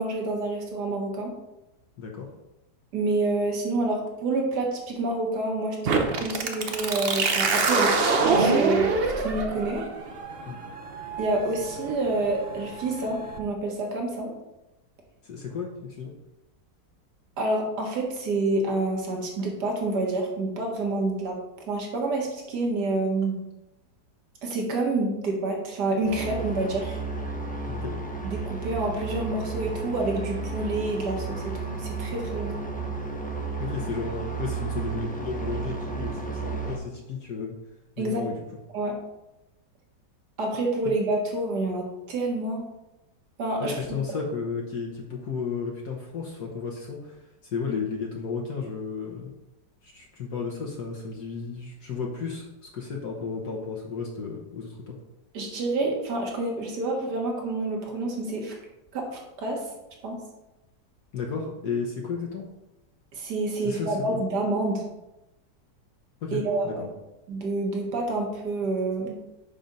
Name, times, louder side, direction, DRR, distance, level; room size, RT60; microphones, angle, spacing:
voice 1, 0.0-1.3 2.9-9.9 11.2-14.3 17.4-21.4 21.7-23.4 24.4-27.0 28.2-32.6 38.0-38.3 38.7-38.9 40.4-42.7 43.4-43.7 44.1-44.2 55.3-58.6 58.9-59.7 60.0-60.2 63.1-64.8 66.3-66.8 67.3-69.2, right 2 dB, 70° right, 0 dB, 2.0 m, -28 dB
voice 2, 2.0-2.3 10.5-10.6 15.2-16.1 27.7-28.0 33.6-37.6 38.0-38.4 43.6-49.3 49.8-55.0 61.1-62.4 63.6-64.2 66.2-66.8, left 5 dB, 65° left, -1 dB, 1.5 m, -33 dB
sound 1, 5.9-13.4, right 4 dB, 50° right, 0.7 m, -26 dB
sound 2, 26.0-36.8, right 4 dB, 10° left, 0.4 m, -32 dB
5.9 x 5.3 x 5.2 m, 0.95 s
omnidirectional pair, 1.9 m